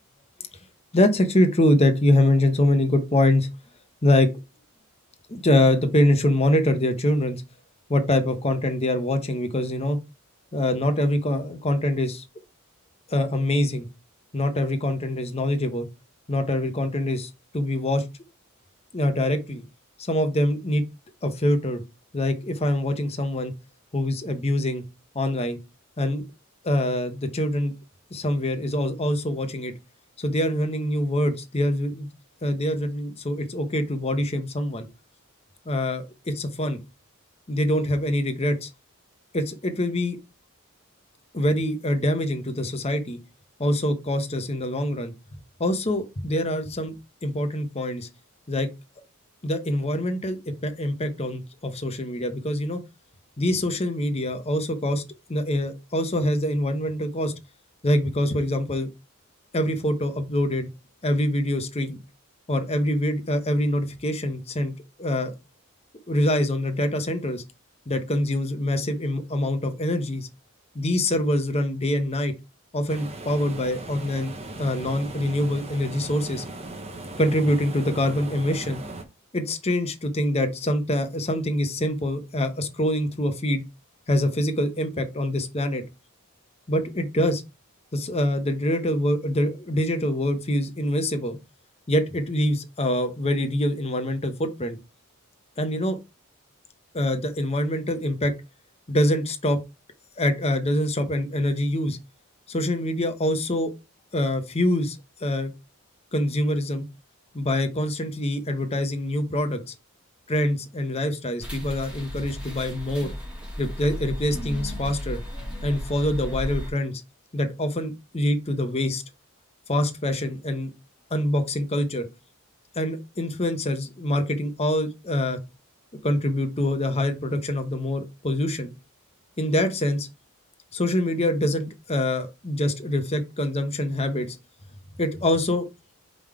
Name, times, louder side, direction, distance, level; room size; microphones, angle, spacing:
voice 1, 0.9-3.5 4.0-4.3 5.3-7.4 7.9-10.0 10.5-12.2 13.1-13.9 14.3-15.9 16.3-18.0 18.9-19.6 20.1-20.8 21.2-21.8 22.1-23.5 23.9-24.8 25.1-25.6 26.0-26.2 26.6-27.7 28.1-29.7 30.2-32.1 32.4-34.9 35.7-36.8 37.5-38.7 39.3-40.2 41.3-43.2 43.6-45.1 45.6-46.9 47.2-48.1 48.5-48.7 49.4-52.8 53.4-55.0 55.3-57.3 57.8-58.9 59.5-60.7 61.0-62.0 62.5-64.7 65.0-65.3 66.1-67.4 67.9-70.3 70.7-72.3 72.7-74.3 74.6-76.4 77.2-78.8 79.3-83.6 84.1-85.8 86.7-87.4 87.9-91.4 91.9-94.8 95.6-96.0 96.9-98.3 98.9-99.6 100.2-102.0 102.5-103.7 104.1-105.5 106.1-106.8 107.3-109.6 110.3-113.1 113.6-115.2 115.6-117.0 117.3-119.0 119.7-120.7 121.1-122.0 122.7-125.4 126.0-128.7 129.4-130.1 130.7-134.4 135.0-135.6, left 1 dB, 30° left, 0.9 m, -24 dB
sound 1, 72.9-79.0, right 2 dB, 30° right, 1.0 m, -38 dB
sound 2, 111.4-116.7, equal, 5° right, 1.6 m, -34 dB
5.2 x 3.7 x 4.9 m
head